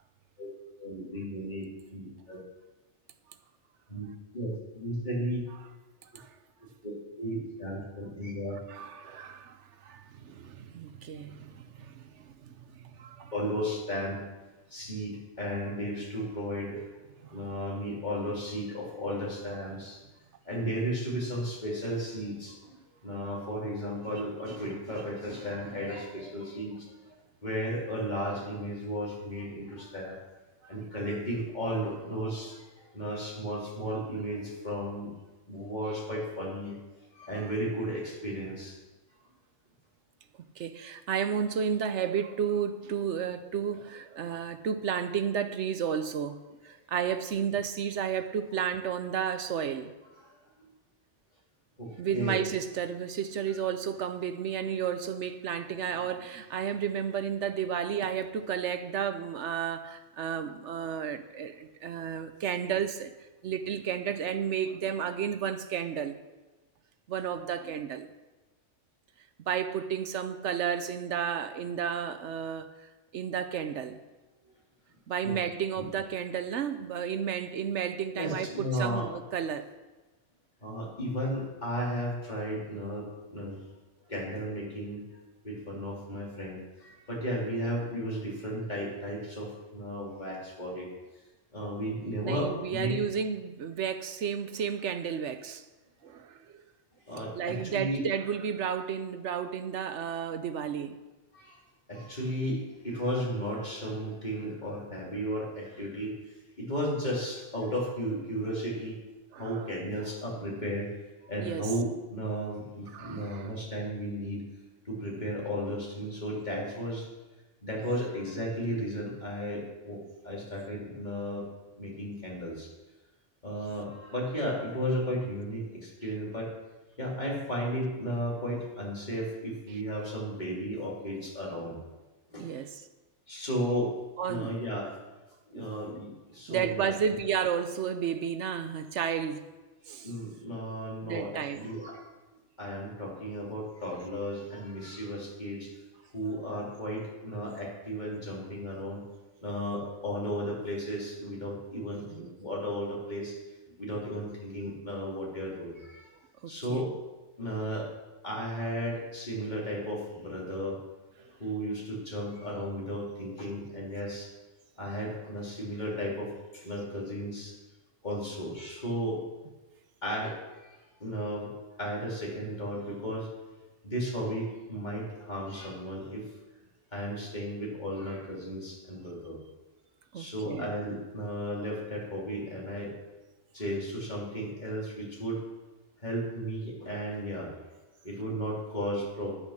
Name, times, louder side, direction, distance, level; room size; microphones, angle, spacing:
voice 1, 0.8-2.4 3.9-4.1 4.3-5.5 6.8-8.6 13.3-14.2 14.7-16.9 17.3-20.0 20.5-22.7 23.0-26.9 27.4-30.2 30.7-35.1 35.5-36.8 37.2-38.8 50.6-50.7 51.8-52.3 74.4-74.5 75.2-75.4 78.1-79.1 80.6-83.6 84.1-85.0 85.4-90.9 91.5-93.0 97.1-98.0 101.3-101.6 101.9-109.0 109.4-110.9 111.2-114.4 114.9-117.0 117.6-121.4 121.8-122.7 123.4-126.5 127.0-131.8 132.3-132.5 133.3-134.0 134.3-135.0 135.5-136.9 140.0-142.0 142.6-145.7 146.1-149.0 149.4-153.4 153.8-156.1 156.5-156.9 157.4-157.9 158.2-160.8 161.4-164.3 164.8-167.5 168.0-169.2 170.0-170.4 170.6-171.5 171.8-173.3 173.8-176.3 176.9-179.4 180.1-182.9 183.5-185.4 186.0-187.5 188.0-189.3, equal, 35° left, 3.4 m, -34 dB
voice 2, 8.5-13.3 17.2-17.3 40.6-46.4 46.6-49.9 52.0-63.1 63.4-66.2 67.1-68.1 69.5-72.7 73.1-74.0 75.1-79.7 92.2-95.6 96.0-96.4 97.3-101.0 109.3-109.6 111.4-111.7 112.9-113.5 132.4-132.9 134.2-134.6 135.5-135.7 136.5-139.4 139.9-140.1 141.0-141.7 152.1-152.3 156.4-156.9 180.1-180.7, right 8 dB, 75° right, 1.1 m, -32 dB
10.0 x 8.8 x 6.5 m
omnidirectional pair, 1.3 m